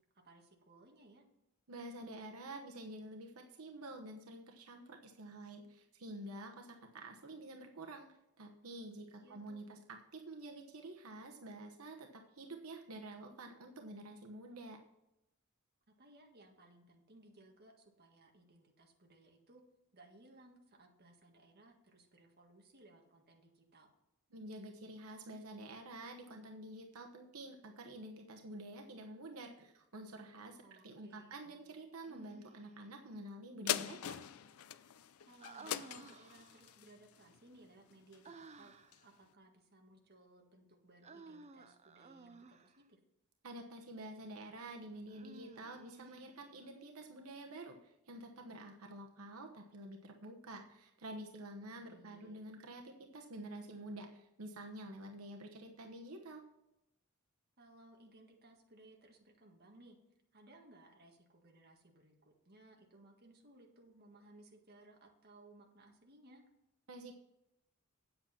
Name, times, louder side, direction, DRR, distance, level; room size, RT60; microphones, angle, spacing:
voice 1, 0.1-1.2 9.1-9.6 16.0-19.6 19.9-23.9 30.6-31.6 35.3-38.7 39.0-43.0 51.6-52.4 57.6-60.0 60.3-66.4, right 2 dB, 50° right, 2 dB, 1.7 m, -62 dB
voice 2, 1.7-8.1 8.4-14.8 24.3-34.2 43.4-56.4 66.9-67.1, right 1 dB, 90° right, 3 dB, 1.1 m, -49 dB
Human voice, 32.0-32.9 35.4-36.8 38.2-39.0 41.0-42.8 45.1-46.7, right 4 dB, 30° right, 0.6 m, -56 dB
sound 1, 33.7-38.4 38.9-39.0, left 10 dB, 80° left, 0.5 m, -42 dB
8.7 x 7.9 x 5.8 m, 0.87 s
head